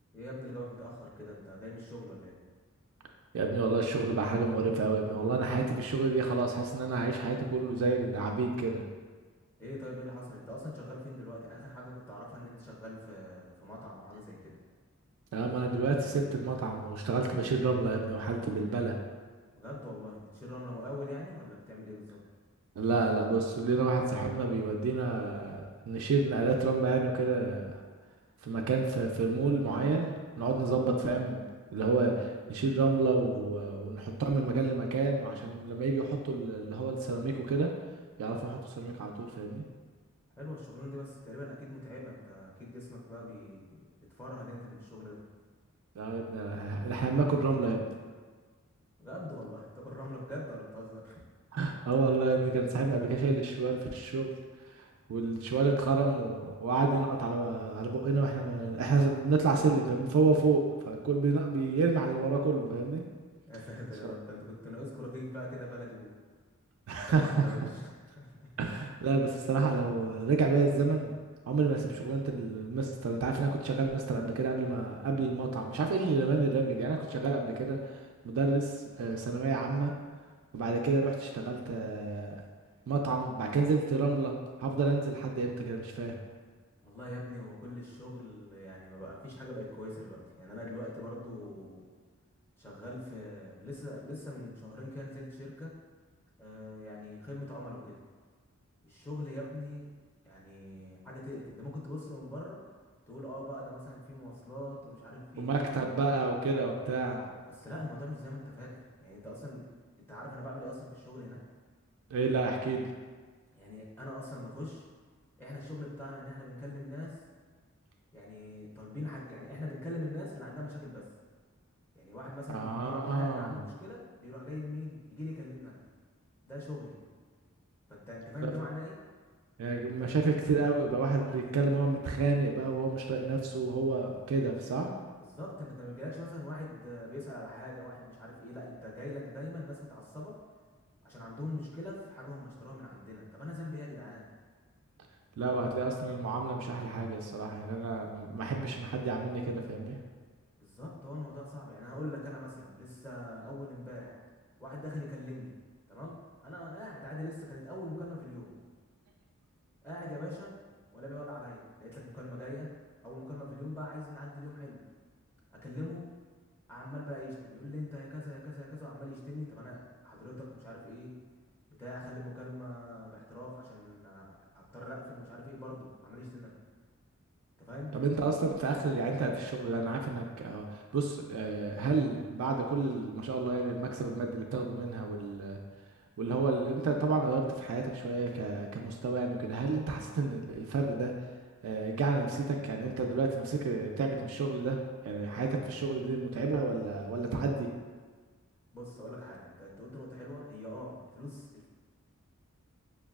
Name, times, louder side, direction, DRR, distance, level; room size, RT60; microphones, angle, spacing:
voice 1, 0.1-2.3 9.6-14.6 19.5-22.2 40.4-45.2 49.0-51.2 63.5-66.2 67.1-68.4 86.8-91.9 92.6-95.7 96.4-97.9 98.8-99.9 100.2-102.6 103.1-105.8 106.0-106.2 107.0-109.6 110.1-111.4 113.5-114.9 115.4-117.2 118.1-121.0 121.9-125.8 126.4-127.0 127.9-129.0 131.2-131.6 135.2-140.3 141.0-144.3 150.6-154.2 154.6-155.5 155.9-158.5 159.8-160.5 160.9-162.7 163.0-164.8 165.5-166.0 166.7-171.1 171.8-176.5 177.6-177.9 198.7-201.7, left 1 dB, 10° left, -6 dB, 0.5 m, -43 dB
voice 2, 3.3-8.8 15.3-19.0 22.8-27.8 28.4-31.4 31.7-37.7 38.2-39.6 46.0-47.8 51.5-54.3 54.7-63.0 64.0-64.1 66.9-67.7 68.6-71.1 71.5-77.9 78.2-79.9 80.5-82.4 82.9-84.3 84.6-86.2 105.4-107.2 112.1-112.9 122.5-123.6 128.4-128.5 129.6-134.9 145.4-150.0 177.9-180.6 180.9-185.6 186.2-191.1 191.6-194.8 195.0-197.7, right 3 dB, 75° right, 1 dB, 0.3 m, -30 dB
6.1 x 2.2 x 2.3 m, 1.5 s
head